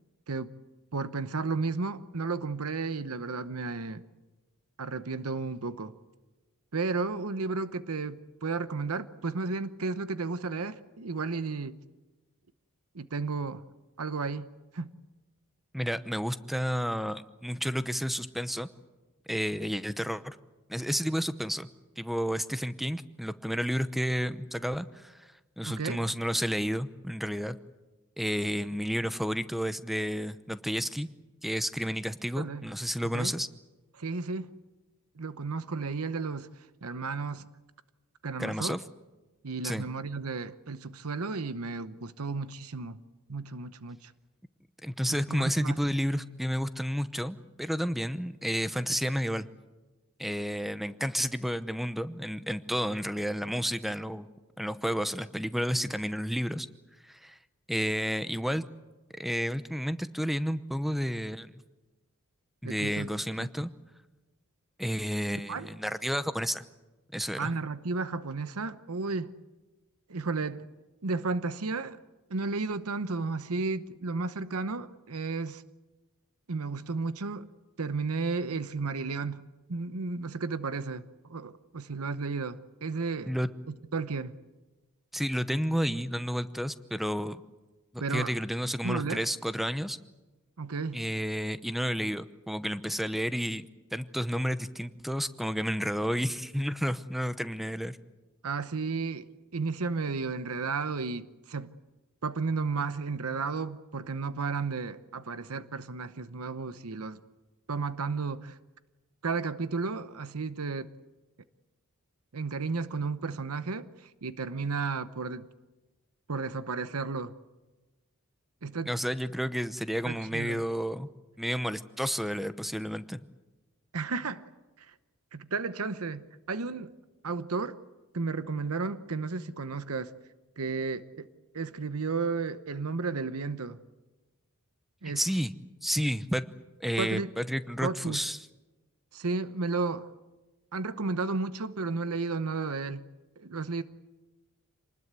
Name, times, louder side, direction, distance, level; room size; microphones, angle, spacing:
voice 1, 0.9-4.0 4.8-5.9 6.7-11.8 12.9-13.6 14.0-14.5 14.7-14.9 25.6-26.0 32.4-32.7 33.1-33.3 33.9-34.5 35.2-36.5 36.8-37.5 38.2-38.8 39.4-43.0 43.3-44.1 45.1-45.8 62.6-63.1 63.4-63.5 65.5-65.7 67.4-69.4 70.1-70.7 71.0-72.0 72.3-75.6 76.5-77.5 77.8-83.3 83.7-84.3 88.0-88.3 88.8-89.2 90.6-91.0 98.4-101.7 102.2-107.2 107.7-108.6 109.2-110.9 112.3-115.5 116.3-117.3 118.6-119.0 120.1-120.6 123.9-124.4 124.8-124.9 125.3-126.9 127.2-127.8 128.1-130.1 130.6-131.3 131.5-133.8 135.0-135.2 137.0-137.3 137.8-138.2 139.1-140.1 140.7-143.0 143.4-143.8, right 4 dB, 90° right, 0.9 m, -33 dB
voice 2, 15.7-18.7 19.3-20.4 20.7-21.7 22.0-25.3 25.6-27.6 28.2-31.1 31.4-33.5 38.4-38.8 39.6-39.8 44.8-49.5 50.2-54.3 54.6-56.7 57.0-57.4 57.7-58.6 59.1-61.6 62.6-63.7 64.8-66.6 67.1-67.5 83.2-83.5 85.1-87.4 88.1-90.0 90.9-98.0 118.9-121.1 121.4-123.2 135.0-135.5 135.8-136.5 136.8-138.4, equal, ahead, 0.8 m, -31 dB
27.0 x 20.0 x 8.2 m
head